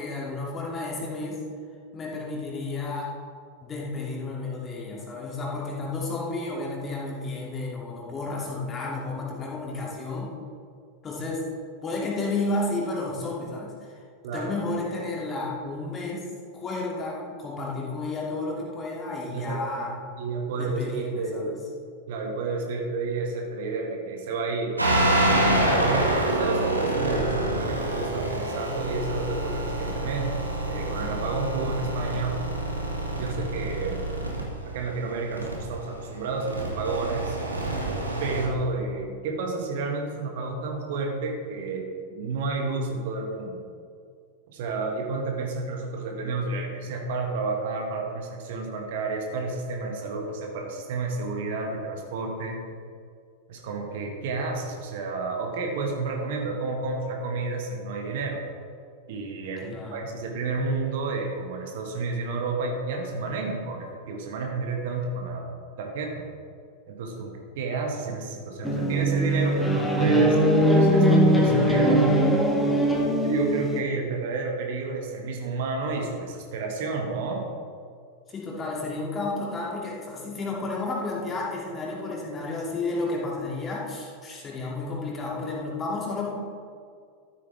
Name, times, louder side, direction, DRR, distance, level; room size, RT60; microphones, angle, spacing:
voice 1, 0.0-1.4 1.9-3.1 3.6-10.3 11.0-11.4 11.8-13.9 14.3-16.2 16.5-20.0 20.6-21.6 25.5-26.0 59.6-60.0 78.3-86.3, left 3 dB, 25° left, -3 dB, 2.6 m, -32 dB
voice 2, 19.3-19.6 20.2-21.6 22.1-24.8 26.3-32.4 33.2-34.1 34.6-37.4 38.2-43.6 44.5-52.6 53.5-58.4 59.1-65.5 65.8-66.3 66.9-72.0 73.2-77.5, right 3 dB, 55° right, 1 dB, 1.7 m, -31 dB
sound 1, 24.8-38.5, right 1 dB, 85° right, 1.8 m, -27 dB
sound 2, 68.6-73.8, right 1 dB, 5° left, 1.4 m, -21 dB
13.5 x 8.6 x 3.5 m, 2.2 s
figure-of-eight pair, 90°, 0 cm